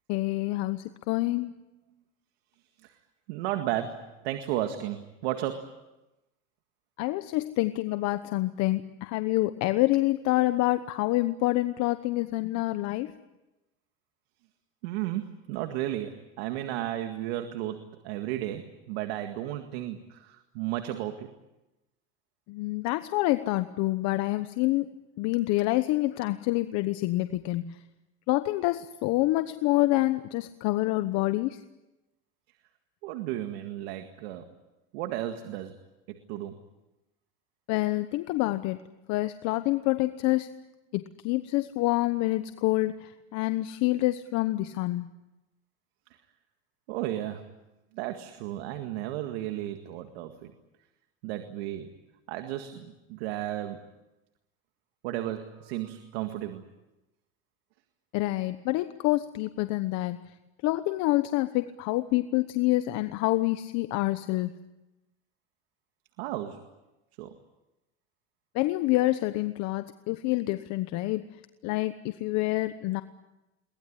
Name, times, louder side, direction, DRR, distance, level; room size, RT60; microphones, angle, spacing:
voice 1, 0.1-1.5 7.0-13.1 22.5-24.9 25.2-27.8 28.3-31.6 37.7-40.5 40.9-45.1 58.1-60.2 60.6-64.5 68.5-71.2 71.6-73.0, left 18 dB, 65° left, 11 dB, 1.1 m, -27 dB
voice 2, 3.3-5.8 14.8-21.3 33.0-34.5 34.9-35.8 36.1-36.6 46.9-47.5 47.9-50.5 51.2-51.9 52.3-53.8 55.0-56.6 66.2-66.7 67.2-67.3, right 13 dB, 85° right, 7 dB, 1.9 m, -34 dB
23.0 x 19.0 x 9.9 m, 1.0 s
supercardioid pair, 120°, 31 cm